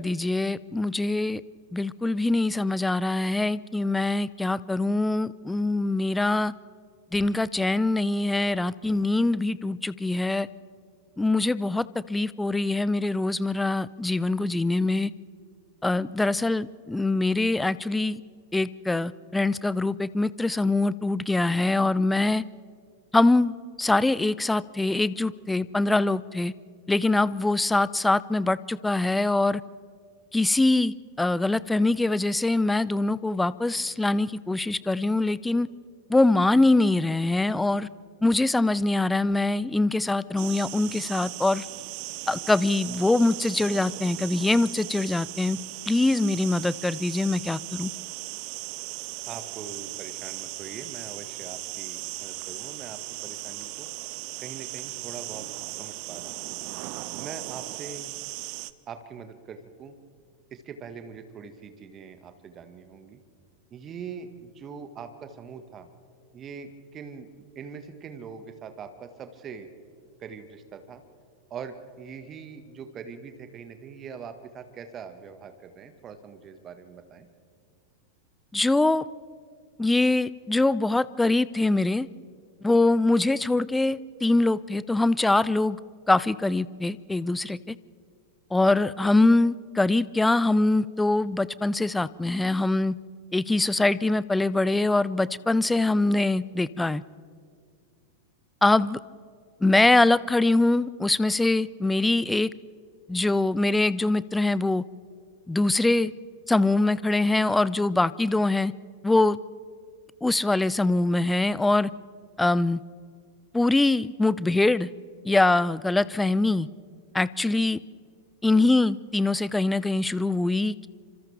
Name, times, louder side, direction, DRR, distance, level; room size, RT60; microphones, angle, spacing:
voice 1, 0.0-1.4 1.7-6.5 7.1-10.5 11.2-15.1 15.8-18.2 18.5-22.4 23.1-26.5 26.9-29.6 30.3-35.7 36.1-37.9 38.2-41.7 42.3-45.6 45.9-47.9 78.5-79.1 79.8-82.1 82.6-85.8 86.1-87.8 88.5-93.0 93.3-97.0 98.6-99.0 99.6-102.5 103.1-104.8 105.5-106.1 106.5-108.7 109.0-109.4 110.2-111.9 112.4-112.8 113.5-114.9 115.2-116.7 117.1-117.8 118.4-120.9, left 2 dB, 5° left, 20 dB, 0.5 m, -23 dB
sound 1, 40.4-58.7, right 20 dB, 45° right, 0.7 m, -37 dB
voice 2, 49.2-53.9 54.4-55.5 55.8-56.5 57.2-58.1 58.9-59.9 60.5-63.2 63.7-65.9 66.3-69.7 70.2-71.0 71.5-77.3, right 6 dB, 30° right, 8 dB, 1.6 m, -42 dB
29.5 x 26.0 x 3.5 m, 2.2 s
figure-of-eight pair, 90°, 0 cm